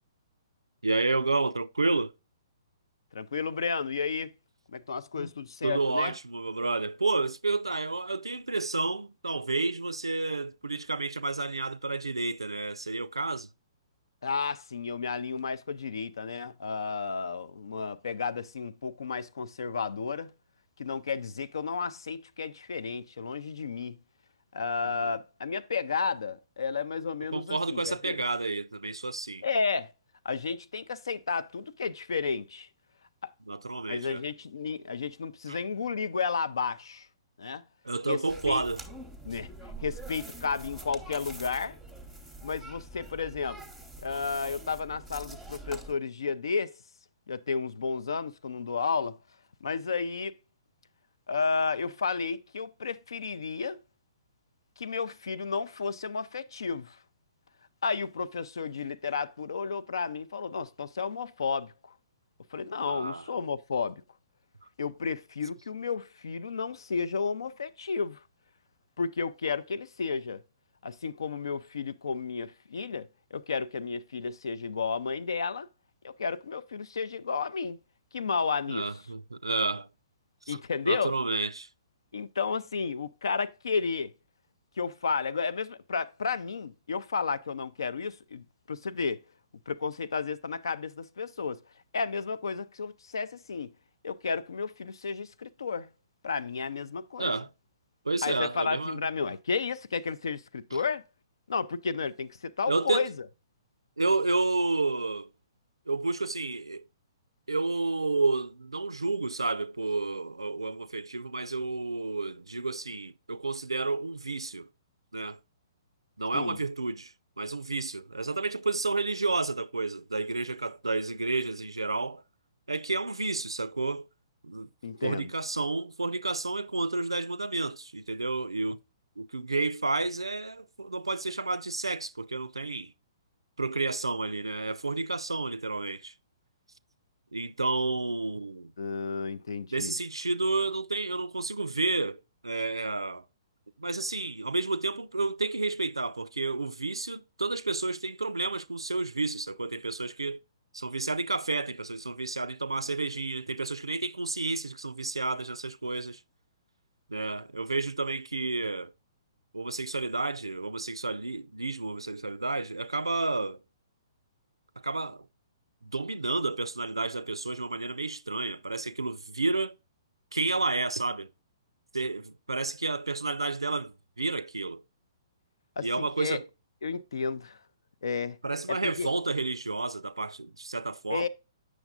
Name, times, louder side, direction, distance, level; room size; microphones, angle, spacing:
voice 1, 0.8-2.1 5.6-13.5 24.8-25.1 27.3-29.4 33.5-34.2 35.5-35.6 37.8-38.8 62.9-63.2 78.7-79.9 80.5-80.6 80.9-81.7 97.2-97.5 98.0-99.0 100.7-100.8 102.7-103.1 104.0-105.3 105.9-106.9 107.5-114.7 115.1-115.4 116.2-122.2 122.7-124.1 124.4-124.7 125.0-128.8 129.2-132.9 133.6-136.1 137.3-138.7 139.7-143.2 143.8-150.4 150.7-156.2 157.1-158.9 159.5-163.6 164.8-165.3 165.8-169.8 170.3-171.3 171.9-174.8 175.8-176.5 178.4-181.3, right 3 dB, 80° right, 0.4 m, -30 dB
voice 2, 3.1-4.3 4.7-6.1 14.2-20.3 20.8-24.0 24.5-28.2 29.4-29.9 30.2-32.7 33.2-33.3 33.9-37.1 37.4-37.6 38.1-38.6 39.2-41.8 42.4-43.6 44.0-46.8 47.3-49.2 49.6-50.4 51.3-53.8 54.8-57.0 57.8-61.9 62.5-64.0 64.8-68.2 69.0-70.4 70.8-75.7 76.0-77.8 78.1-78.9 80.5-81.1 82.1-84.1 84.8-89.2 89.7-91.6 91.9-93.7 94.0-95.9 96.2-97.3 98.2-101.0 101.5-103.1 116.3-116.6 124.8-125.3 138.8-140.0 175.8-176.4 176.8-177.6 178.0-178.4 178.7-179.1 181.1-181.3, left 5 dB, 65° left, 0.5 m, -32 dB
sound 1, 38.3-45.9, right 2 dB, ahead, 0.9 m, -45 dB
7.8 x 6.1 x 2.4 m
figure-of-eight pair, 120°, 3 cm